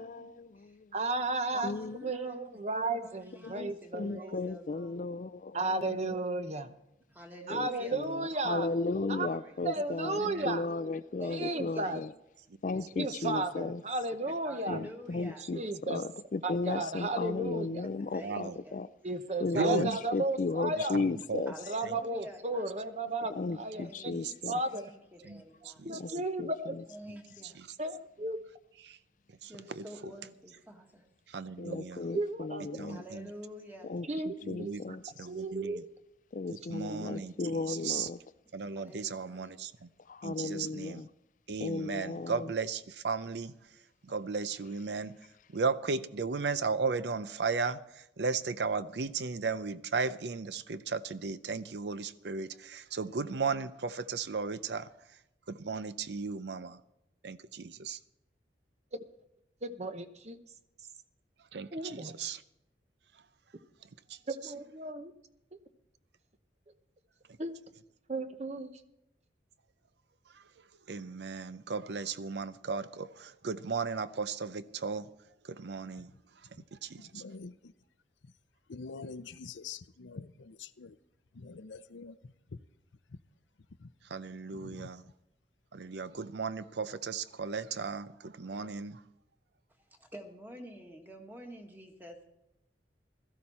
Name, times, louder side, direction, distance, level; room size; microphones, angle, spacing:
voice 1, 0.0-0.9 1.6-2.0 3.4-6.1 7.5-10.2 10.5-12.1 12.6-13.8 14.7-18.9 19.4-21.5 23.3-24.6 25.9-26.8 31.6-33.0 33.8-35.3 36.3-38.2 40.0-41.1 41.6-42.5, left 3 dB, 45° left, 0.4 m, -35 dB
voice 2, 0.9-1.7 2.0-4.4 5.5-6.7 7.5-8.7 9.1-9.3 9.6-10.6 11.3-12.0 13.0-14.8 15.5-16.0 16.4-17.8 19.0-21.0 21.7-23.3 23.6-24.1 24.5-24.9 25.8-26.8 27.8-28.4 32.1-32.6 34.1-34.7 35.2-35.8 36.9-37.0 58.9-59.0 59.6-60.4 61.7-62.1 64.3-65.1 67.4-67.5 68.1-68.7, right 2 dB, 35° right, 0.8 m, -34 dB
voice 3, 1.5-5.3 7.1-8.1 8.9-9.5 11.2-11.8 14.3-15.5 18.1-18.8 20.7-20.8 21.5-22.7 23.7-25.9 26.9-27.6 29.5-31.1 32.9-33.9 38.7-39.6 89.7-92.2, equal, 10° right, 1.7 m, -48 dB
voice 4, 18.2-18.6 19.5-20.0 20.9-21.0 21.3-21.4 21.8-22.0 23.5-23.6 24.1-24.3 25.2-25.4 25.8-25.9 27.5-27.7 28.8-29.0 29.4-29.9 31.3-32.0 32.8-33.3 34.4-34.8 35.2-35.8 36.7-38.1 38.5-39.9 40.2-41.0 41.5-43.5 44.0-45.2 45.5-54.9 55.5-56.8 57.2-58.0 61.5-62.4 64.1-64.2 70.3-70.4 70.9-75.1 75.4-76.1 76.7-77.2 84.0-85.0 85.7-89.0, right 4 dB, 70° right, 0.6 m, -35 dB
voice 5, 77.0-77.7 78.7-81.0 81.3-82.2 83.8-83.9 84.5-84.9, left 4 dB, 90° left, 0.6 m, -45 dB
16.5 x 13.5 x 4.3 m
head